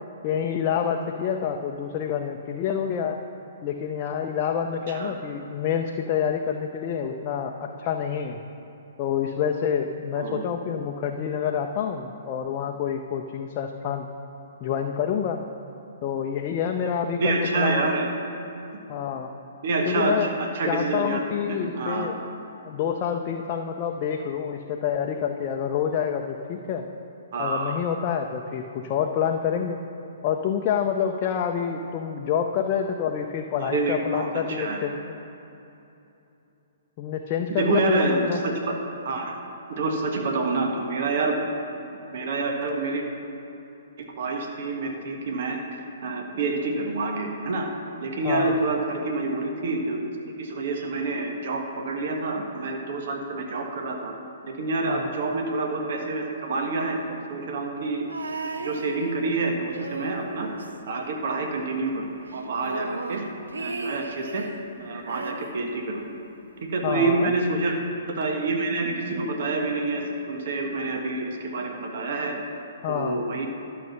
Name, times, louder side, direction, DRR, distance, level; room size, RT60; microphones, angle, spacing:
voice 1, 0.2-3.2 3.6-8.4 9.0-14.1 14.6-15.4 16.0-17.8 18.9-19.3 19.9-20.3 20.7-22.2 22.6-26.8 27.4-29.8 30.2-35.0 37.0-38.4 48.2-48.6 54.9-55.1 66.8-67.3 72.8-73.2, left 8 dB, 35° left, 3 dB, 0.6 m, -27 dB
voice 2, 17.2-18.1 19.6-22.1 27.3-27.8 33.6-34.8 37.5-38.8 39.0-39.3 39.7-41.4 42.1-43.0 44.0-47.7 48.0-50.1 50.4-54.1 54.5-58.1 58.6-60.5 60.9-63.2 63.6-64.5 64.8-66.0 66.7-67.7 68.1-72.4 72.9-73.5, right 3 dB, 55° right, 2 dB, 1.3 m, -27 dB
sound 1, 58.1-59.4 59.7-61.6 61.9-62.0 62.3-64.7 65.1-66.3 67.2-67.3, right 3 dB, 75° right, 0.8 m, -36 dB
12.0 x 6.6 x 5.7 m, 2.9 s
figure-of-eight pair, 125°, 0 cm